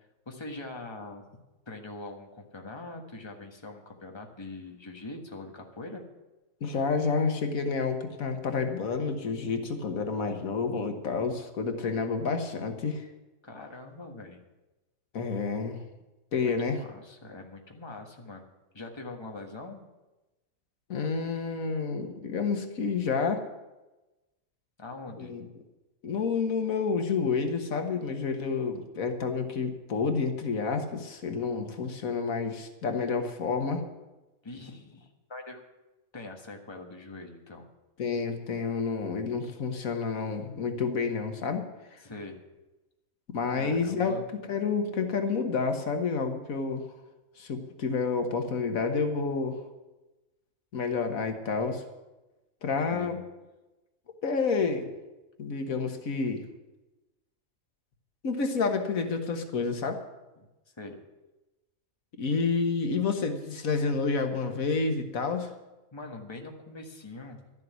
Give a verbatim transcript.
Você já treinou algum campeonato? Já venceu algum campeonato de jiu-jitsu ou de capoeira? Já, já cheguei a ganhar um campeonato paraibano de jiu-jitsu quando era mais novo e tal, quando eu treinava bastante. Caramba, velho. É, teia, Muito né? massa. É muito massa, mano. Já teve alguma lesão? Hum, digamos que já. Aonde? No, no meu joelho, sabe? Meu joelho é, tá meio que podre, entre aspas. Ele não funciona mais da melhor forma. Ih, ainda tem a sequela do joelho, então. Tenho, tenho, não, ele não funciona não, muito bem não, sabe? Sei. Mas é algo Caramba. que eu quero, que eu quero mudar, sabe? Algo que eu, se eu tiver a oportunidade, eu vou melhorar e tal. Sei. Pra, é, digamos que, não precisar depender de outras coisas, sabe? Sei. E, e você se lesionou já alguma vez e tal? Mano, bem no comecinho.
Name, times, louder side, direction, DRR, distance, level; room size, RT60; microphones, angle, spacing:
voice 1, 0.2-1.2 1.6-6.0 11.9-12.0 13.4-14.4 16.4-18.5 18.7-19.8 24.8-25.4 34.4-35.6 36.1-37.7 42.0-42.4 43.6-44.2 52.9-53.2 60.4-60.5 60.8-61.0 65.9-67.4, left 2 dB, 20° left, 2 dB, 1.5 m, -43 dB
voice 2, 6.6-13.0 15.1-15.8 16.3-16.8 20.9-23.4 25.2-25.5 26.0-33.8 38.0-41.7 41.9-42.0 43.3-46.8 47.4-49.6 50.7-51.8 52.6-53.2 54.2-54.9 55.4-56.5 58.2-60.0 62.2-65.5, left 4 dB, 85° left, 6 dB, 1.7 m, -29 dB
12.5 x 7.5 x 9.3 m, 1.1 s
omnidirectional pair, 1.4 m